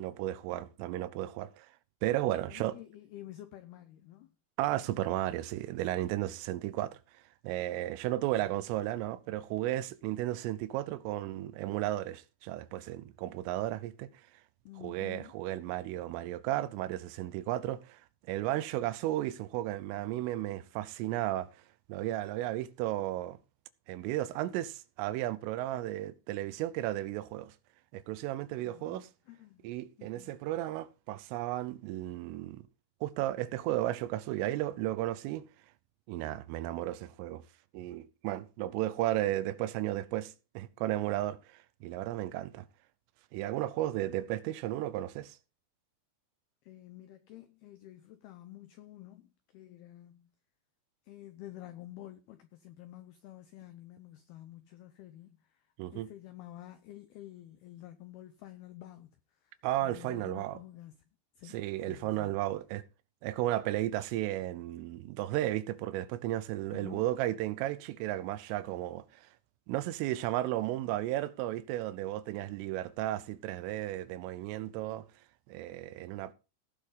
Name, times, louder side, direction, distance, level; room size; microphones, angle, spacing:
voice 1, 0.0-1.7 2.0-2.8 4.6-7.0 7.4-14.1 14.8-18.0 18.3-21.5 21.9-23.4 23.9-27.5 27.9-29.1 29.6-32.6 33.0-35.5 36.1-37.4 37.7-42.7 43.3-45.4 55.8-56.1 59.6-60.6 61.5-62.8 63.2-69.3 69.7-75.1 75.5-76.3, right 14 dB, 90° right, 3.4 m, -34 dB
voice 2, 2.4-4.3 14.7-15.3 28.6-29.7 30.0-30.4 46.6-50.3 51.0-55.7 55.9-59.6 59.8-61.1 61.4-62.4 66.7-67.1, left 14 dB, 90° left, 2.2 m, -50 dB
17.5 x 6.6 x 3.8 m
omnidirectional pair, 5.7 m